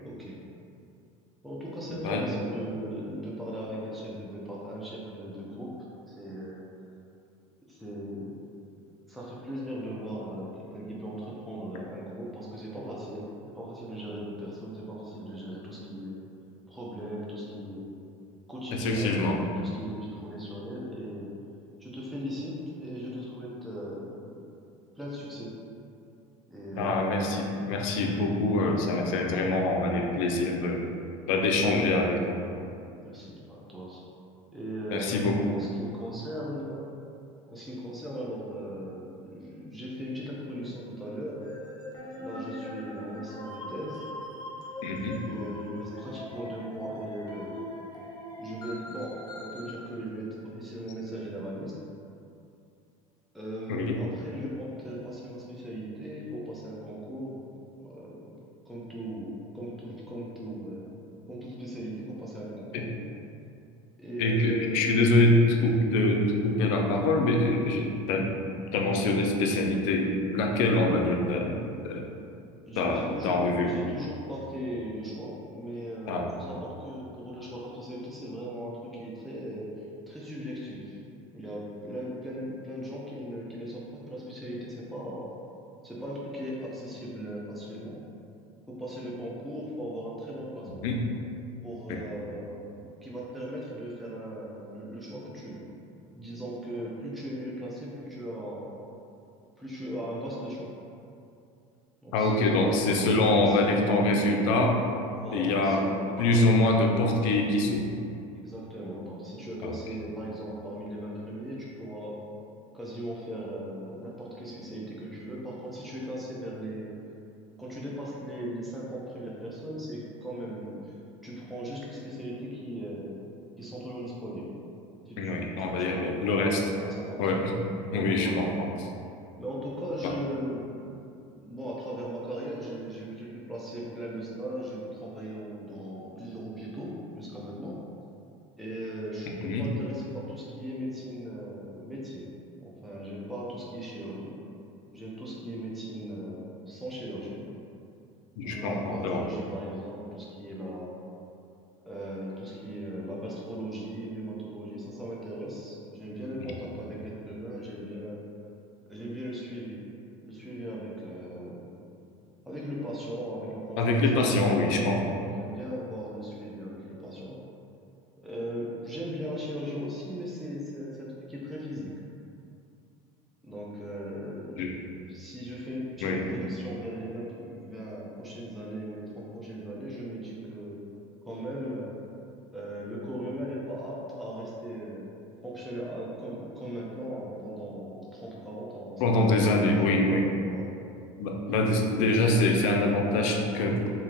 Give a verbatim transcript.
OK. En tout cas, c'est un Ouais. plaisir de, de, de parler avec un chef, de part- un chef de, de groupe. C'est, euh, c'est, ça fait plaisir de voir euh, quelqu'un qui peut entreprendre un groupe parce que c'est pas facile. Hein. C'est pas facile de gérer deux personnes, c'est pas facile de gérer tout ce qui est problème, tout ce qui est quotidien, Effectivement. tout ce qui est vie professionnelle. Et je te félicite et je te souhaite euh, plein de succès. Et euh, Ah, merci. Merci beaucoup. euh, Ça m'a fait vraiment un plaisir de, bah, d'échanger avec toi. merci à toi aussi. Et euh, Merci en beaucoup. ce qui me concerne, en ce qui me concerne, alors, euh, j'ai fait une petite introduction tout à l'heure. Là, je suis en licence de thèse. Mhm. Euh, il me reste pratiquement deux mois et euh, je vais, bon, on peut dire que je vais être officiellement médecin généraliste. Euh, Oui. Après, je compte passer ma spécialité. Il faut passer un concours. euh, comme tout, comme tout, comme tout, euh, comme toute spécialité, il faut passer un concours. Et, et que, Et je suis désolé de te coup- de te couper la parole, mais tu as mentionné spécialité. Laquelle, on va dire, je t'as t'as- t'as toujours, enlevé? j'ai toujours pas fait le choix, mais euh, il faut Ah, savoir que pour le choix de la spécialité, c'est vraiment un truc qui est très, euh, très subjectif. Il y a plein, plein, plein de gens qui ne, qui ne savent pas que la spécialité, c'est pas, c'est pas un truc qui est accessible euh, facilement. Il faut passer le concours, il faut avoir un très bon classement oui, pour, oui, euh, qui va te permettre de faire un- le, le choix que tu veux. Disons que plus tu es mieux classé, plus tu as, plus tu as un vaste choix. Donc ah, ok, donc c'est c'est selon, on va dire, ton résultat, il y voilà, a c'est plus ou moins de portes qui, qui s'ouvrent. exactement. Donc si tu es Ah, ok. classé par exemple parmi les vingt premiers, tu pourras quasiment faire euh, n'importe quelle spécialité que tu veux. Par contre, si tu es classé vers les quand tu dépasses les, les cinquante premières personnes, c'est quand même tu prends juste les spécialités qui euh, qui sont toujours disponibles. Si Oui, tu, on tu, va tu dire vois le reste. comment ça Ouais, fonctionne. oui, je Voilà. comprends. Mais en tout cas, Ah, je bon, à travers ma carrière, j'ai j'ai j'ai pu passer plein de stages, j'ai pu travailler au- dans plusieurs hôpitaux jusqu'à maintenant. Et euh, je suis plutôt mhm. intéressé par tout ce qui est médecine, euh, médecine. Enfin, j'aime pas tout ce qui est chirurgie. J'aime tout ce qui est médecine, euh, sans chirurgie. Je La comprends, je vois. cardiologie, par exemple, tout ce qui est la, euh, tout ce qui est euh, la gastrologie, l'hématologie, ça, ça m'intéresse. J'aime bien le contact avec l'être humain, j'aime bien, j'aime bien le suivi. Le suivi avec, euh, avec le patient, avec la Avec les patients, oui, consultation. je comprends. Voilà, j'aime bien avoir le suivi avec le patient. Euh, j'aime bien la chirurgie aussi, mais c'est c'est- c'est un truc qui est très physique. Donc, euh, Je- si je fais une petite oui, projection vers les vingt pro- vingt prochaines années ou les trente prochaines années, je me dis que quand même, euh, le corps humain n'est pas apte à rester euh, fonctionner à- comme, comme maintenant pendant trente ou quarante ans. Ça pendant va, des ça va années, oui, oui. évoluer. Voilà. Bah, bah, dé- déjà, c'est c'est un avantage que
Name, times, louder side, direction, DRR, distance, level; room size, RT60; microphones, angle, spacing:
voice 1, 0.0-0.4 1.4-5.7 6.1-6.6 7.7-8.4 9.1-13.3 13.5-16.2 16.7-17.9 18.5-21.3 21.8-24.4 25.0-25.6 26.5-27.1 33.0-34.0 34.5-36.8 37.5-41.4 42.2-44.0 45.2-47.7 48.4-51.7 53.3-57.5 57.8-58.2 58.6-62.9 64.0-64.8 67.5-67.7 72.7-73.4 73.6-79.7 80.1-81.0 81.3-85.3 85.8-88.0 88.7-90.9 91.6-95.7 96.2-98.7 99.6-100.7 102.0-103.9 105.1-106.9 108.3-112.2 112.7-116.9 117.6-120.9 121.2-123.2 123.6-124.5 125.1-127.5 128.1-128.4 129.4-130.9 131.4-137.7 138.6-142.3 142.6-144.4 144.9-147.4 148.4-151.0 151.9-158.2 158.9-159.8 160.2-161.8 162.5-163.8 164.1-167.4 168.2-171.9 173.4-174.6 175.1-180.8 181.3-181.9 182.5-185.1 185.4-188.9 189.2-190.8, equal, ahead, -6 dB, 0.7 m, -38 dB
voice 2, 18.7-19.4 26.7-30.8 31.3-32.4 34.9-35.5 44.8-45.2 53.7-54.0 62.7-62.8 64.2-68.3 68.7-72.1 72.8-73.7 76.1-76.3 90.8-91.0 91.9-92.0 102.1-104.8 105.3-105.9 106.2-107.9 109.6-109.8 125.2-126.6 127.2-127.5 127.8-128.7 130.0-130.1 139.4-139.7 148.4-149.2 156.4-156.5 163.8-165.2 174.6-174.7 176.0-176.3 189.0-190.3 191.2-193.9, left 2 dB, 75° left, 1 dB, 0.6 m, -25 dB
Coral Reef, 41.4-49.7, left 1 dB, 25° left, 0.9 m, -41 dB
3.1 x 2.8 x 3.7 m, 2.6 s
supercardioid pair, 100°, 17 cm